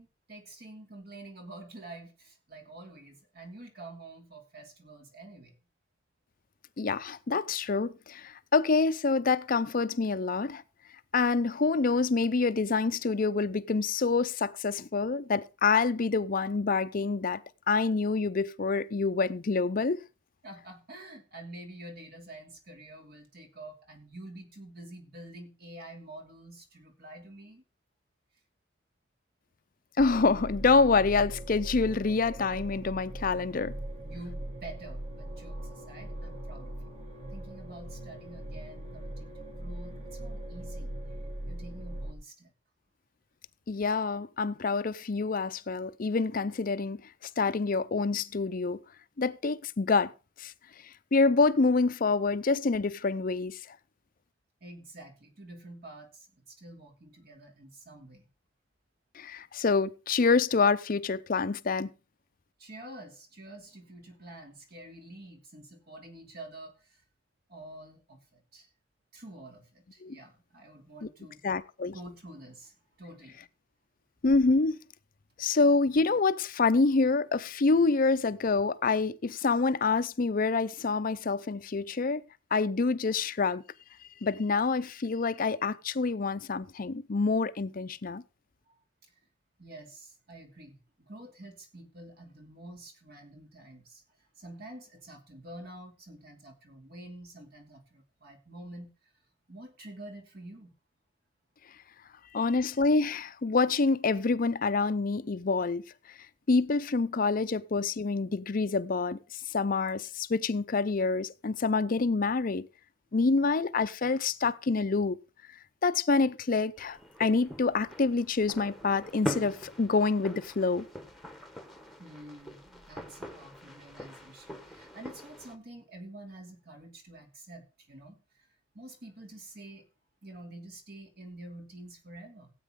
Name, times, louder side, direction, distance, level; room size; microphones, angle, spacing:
voice 1, 0.0-5.5 20.4-27.6 34.0-36.9 37.3-40.9 41.5-42.5 54.6-58.3 62.6-67.0 67.5-68.7 69.1-71.5 71.9-73.5 88.7-88.8 89.1-89.2 89.6-98.9 99.5-100.7 122.0-128.5 128.7-129.9 130.2-132.5, right 1 dB, 55° right, 2.9 m, -48 dB
voice 2, 6.8-10.6 11.1-17.4 17.7-20.0 30.0-33.7 43.7-47.0 47.4-48.8 49.2-50.1 50.4-50.5 51.1-53.6 59.2-61.9 70.0-70.2 71.4-71.9 74.2-74.8 75.4-82.2 82.5-83.6 84.2-88.2 102.3-105.8 106.5-109.2 109.5-112.7 113.1-115.2 115.8-120.9, left 4 dB, 45° left, 0.5 m, -27 dB
sound 1, 30.0-42.1, right 1 dB, 35° right, 2.1 m, -40 dB
sound 2, 116.8-125.6, equal, ahead, 1.3 m, -42 dB
16.5 x 8.4 x 3.7 m
head